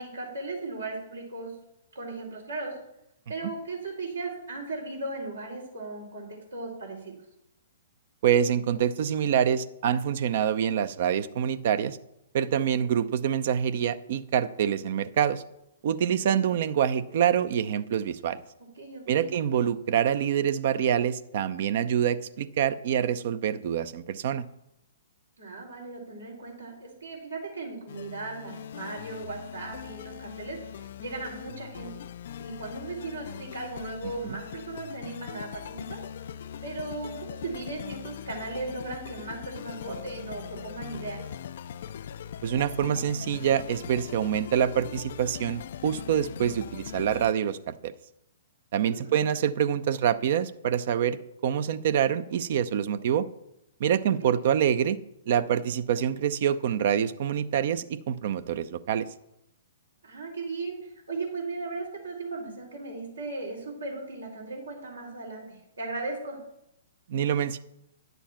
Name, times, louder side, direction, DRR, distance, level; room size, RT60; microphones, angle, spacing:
voice 1, 0.0-1.5 1.9-2.8 3.3-7.1 16.2-16.6 18.8-19.3 25.4-31.9 32.4-36.0 36.6-41.2 48.7-49.2 54.0-54.3 60.0-66.4, right 3 dB, 85° right, -1 dB, 4.4 m, -37 dB
voice 2, 8.2-12.0 12.3-15.4 15.8-18.4 19.1-24.4 34.2-34.4 42.4-47.9 48.7-51.2 51.4-53.3 53.8-55.0 55.3-59.1 67.1-67.6, right 9 dB, 55° right, 13 dB, 0.7 m, -26 dB
sound 1, 27.9-47.3, left 9 dB, 60° left, 0.4 m, -41 dB
10.5 x 7.0 x 5.8 m, 0.83 s
figure-of-eight pair, 120°, 0 cm